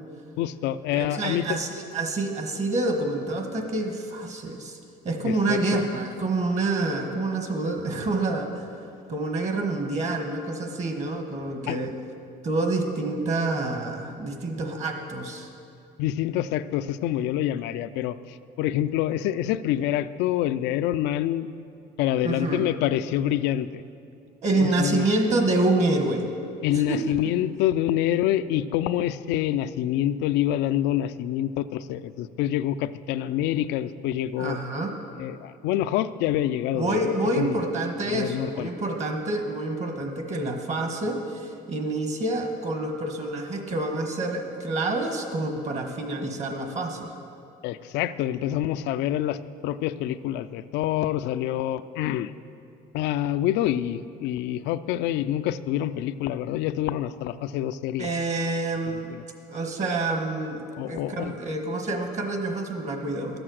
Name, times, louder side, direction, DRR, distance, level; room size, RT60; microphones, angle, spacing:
voice 1, 0.4-1.6 5.2-5.8 11.7-11.8 16.0-21.5 22.0-23.8 24.6-25.1 26.6-34.6 35.2-37.6 38.1-38.7 47.6-49.4 49.6-52.3 52.9-58.1 59.1-59.2 60.8-61.3, left 12 dB, 90° left, 12 dB, 0.4 m, -26 dB
voice 2, 1.0-4.8 5.0-8.7 9.1-11.9 12.4-15.5 22.2-22.6 24.4-26.3 26.7-27.0 34.4-35.0 36.7-47.1 58.0-59.1 59.5-63.4, right 2 dB, 40° right, 4 dB, 1.5 m, -27 dB
12.0 x 7.8 x 6.3 m, 2.5 s
cardioid pair, 110°, 17 cm